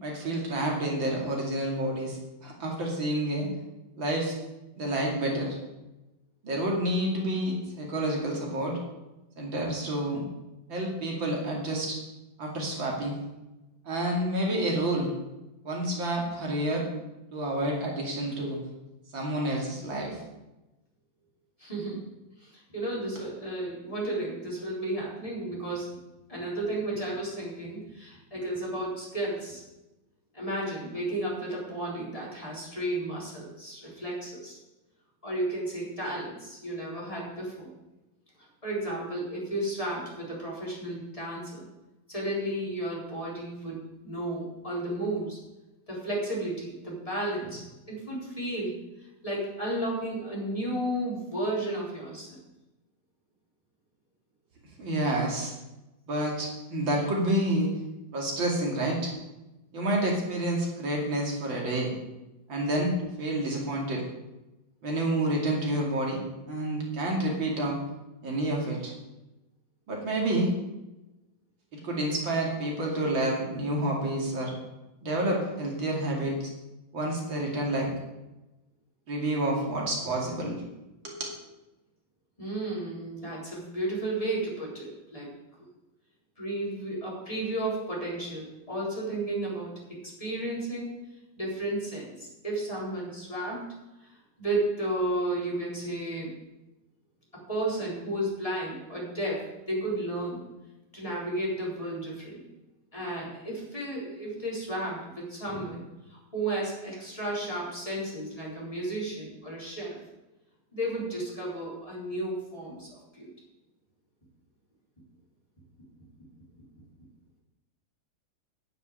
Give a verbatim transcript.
might feel trapped in their original bodies after seeing a lives they like better. There would need to be psychological support centers to help people adjust after swapping. And maybe a rule, one swap per year to avoid addiction to someone else's life. You know this will- uh, what do you think this will be happening because another thing which I was thinking like is about skills. Imagine waking up with a body that has trained muscles, reflexes, or you can say talents you never had before. For example, if you swapped with a professional dancer, suddenly your body would know all the moves, the flexibility, the balance. It would feel like unlocking a new version of yourself. Yes, but that could be frustrating, right? You might experience greatness for a day and then feel disappointed when you return to your body and can't repeat of any of it. But maybe it could inspire people to learn new hobbies or develop healthier habits once they return like preview of what's possible. Hmm, that's a beautiful way to put it. Like preview, a preview of potential. Also thinking about experiencing different scents. If someone swapped with, uh, you can say, a person who is blind or deaf, they could learn to navigate the world differently. And if we, if they swapped with someone who has extra sharp senses, like a musician or a chef, they would discover a new forms of beauty.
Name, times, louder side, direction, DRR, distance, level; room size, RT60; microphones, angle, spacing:
voice 1, 0.0-3.5 4.0-4.3 4.8-5.6 6.4-8.8 9.4-10.2 10.7-12.0 12.4-13.2 13.8-15.1 15.6-16.9 17.3-18.6 19.1-20.2 22.9-23.0 54.8-55.5 56.1-57.7 58.1-59.1 59.7-61.9 62.5-62.9 63.2-64.0 64.8-66.2 66.5-67.8 68.2-68.9 69.9-70.5 71.7-74.5 75.0-76.5 76.9-77.9 79.1-80.6 81.0-81.3, right 1 dB, 80° right, -1 dB, 3.3 m, -29 dB
voice 2, 21.6-22.0 22.4-25.9 26.3-29.6 30.3-34.6 35.2-37.7 38.4-41.7 42.1-45.4 45.9-52.4 82.4-85.3 86.4-90.9 91.4-93.7 94.0-94.1 94.4-96.3 97.3-100.4 100.9-102.4 102.9-105.8 106.1-110.0 110.7-113.3, right 1 dB, 15° left, -5 dB, 3.9 m, -33 dB
9.6 x 6.8 x 8.6 m, 1.0 s
omnidirectional pair, 2.1 m